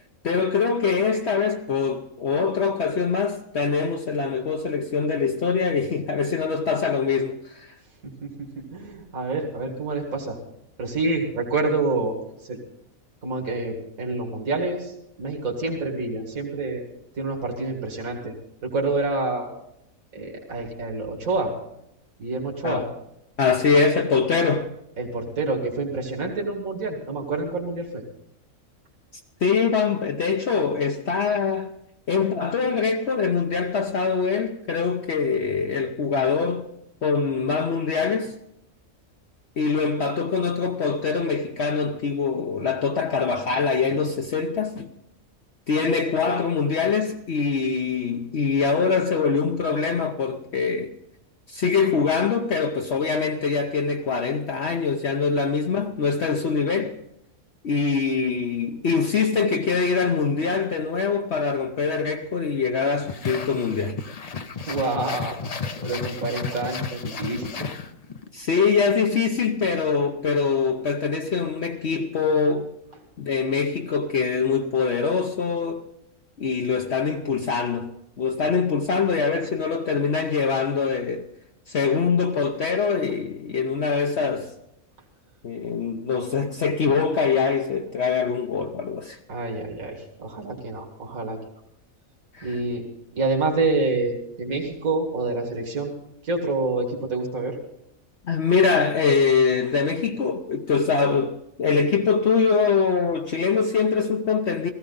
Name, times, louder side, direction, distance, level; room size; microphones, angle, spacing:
voice 1, 0.2-7.7 22.6-22.9 23.4-24.7 29.4-31.7 32.1-36.7 37.0-38.3 39.6-44.9 45.7-50.9 51.5-56.9 57.6-64.0 68.3-72.7 73.2-75.8 76.4-77.9 78.2-81.3 81.7-84.5 85.4-89.2 92.3-92.6 98.2-104.7, left 5 dB, 55° left, 1.0 m, -23 dB
voice 2, 8.0-10.4 10.8-12.1 12.4-12.6 13.2-16.8 17.2-18.3 18.6-19.5 20.1-21.5 22.2-22.9 25.0-28.0 64.7-65.4 65.8-67.7 89.3-91.4 92.4-92.8 93.2-95.9 96.2-97.6, right 3 dB, 75° right, 2.5 m, -27 dB
sound 1, 63.1-68.3, left 5 dB, 40° left, 0.6 m, -33 dB
17.0 x 15.0 x 3.9 m
omnidirectional pair, 1.4 m